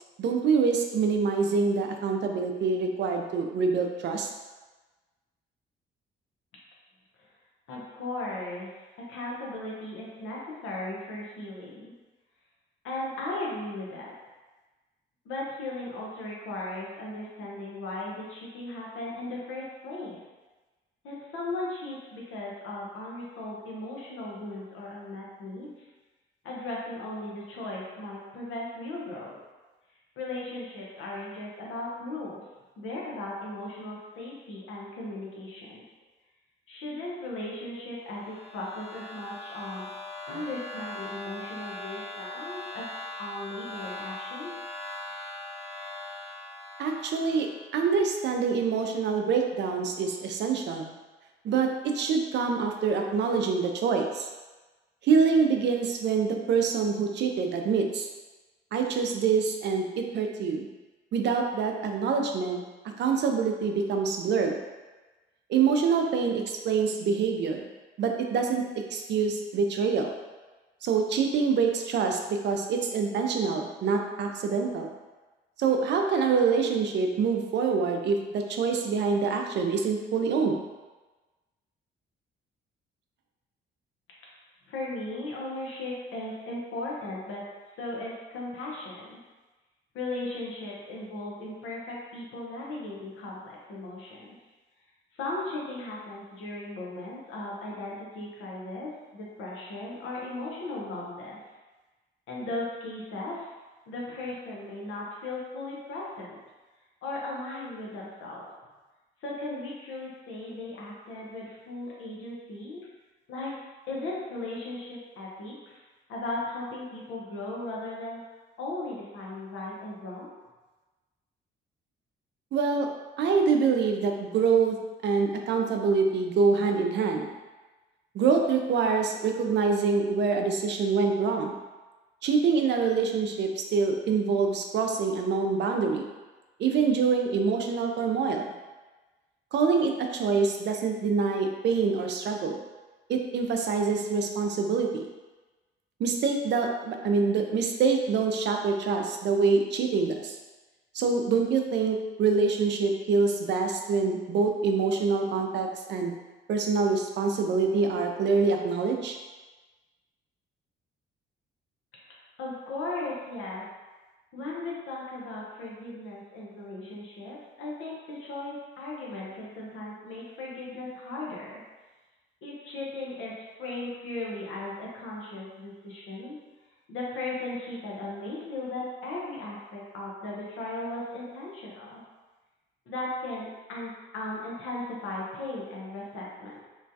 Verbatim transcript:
Don't we risk minimizing the accountability required to rebuild trust? Of course, accountability is necessary for healing. And I agree with that. But healing also requires understanding why the cheating happened in the first place. If someone cheats because of unresolved emotional wounds or unmet needs, addressing only the choice might prevent real growth. Relationships aren't just about rules, they're about emotional safety and communication. Shouldn't relationship ethics focus as much on understanding emotional breakdowns as on labeling actions? Actually, understanding emotional breakdowns is essential, but it should come after acknowledging the choice. Healing begins when the person who cheated admits, I chose this and it hurt you. Without that acknowledgement, accountability becomes blurred. Emotional pain explains behavior, but it doesn't excuse betrayal. So cheating breaks trust because it's intentional, not accidental. So, how can a relationship move forward if the choice behind the action isn't fully owned? For me, ownership is important, but so is compassion. Relationships involve imperfect people navigating complex emotions. Some cheating happens during moments of identity crisis, depression, or emotional numbness. In those cases, the person may not feel fully present or aligned with themselves. So, can we truly say they acted with full agency? Like, isn't relationship ethics about helping people grow rather than only defining right and wrong? Well, I do believe that growth and accountability go hand in hand. Growth requires recognizing where a decision went wrong. Cheating in a relationship still involves crossing a known boundary, even during emotional turmoil. Calling it a choice doesn't deny pain or struggle. It emphasizes responsibility. Mistake the I mean the mistake don't shatter trust the way cheating does. So don't you think relationship heals best when both emotional context and personal responsibility are clearly acknowledged? Of course, yes. When we talk about forgiveness in relationships, I think the choice argument can sometimes make forgiveness harder. If cheating is framed purely as a conscious decision, the person cheated on may feel that every aspect of the betrayal was intentional. That can un- um, intensify pain and resentment.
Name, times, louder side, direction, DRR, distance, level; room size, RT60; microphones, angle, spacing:
voice 1, 0.2-4.3 46.8-47.5 47.7-50.9 51.4-54.3 55.0-58.1 58.7-60.7 61.1-62.6 63.0-64.6 65.5-67.7 68.0-68.7 68.9-70.1 70.8-74.9 75.6-80.6 122.5-122.9 123.2-124.8 125.0-127.3 128.1-131.5 132.2-136.1 136.6-138.5 139.5-142.6 143.1-145.1 146.0-150.3 150.9-156.1 156.5-159.2, right 5 dB, 60° right, 3 dB, 0.4 m, -25 dB
voice 2, 7.7-11.9 12.8-14.1 15.2-20.2 21.0-25.7 26.4-29.3 30.2-32.4 32.8-35.8 36.7-39.9 40.3-42.9 43.2-44.5 84.7-87.4 87.8-89.2 89.9-94.4 95.1-101.4 102.3-103.5 103.9-106.4 107.0-108.4 109.2-112.9 113.3-113.5 113.9-115.8 116.1-118.2 118.6-120.3 161.9-163.6 164.3-171.6 172.4-176.4 176.9-182.0 182.9-186.6, left 2 dB, 85° left, -4 dB, 0.8 m, -37 dB
jsyd materialize, 38.0-47.7, left 2 dB, 30° left, 0.7 m, -41 dB
3.0 x 2.3 x 2.6 m, 1.2 s
cardioid pair, 90°, 20 cm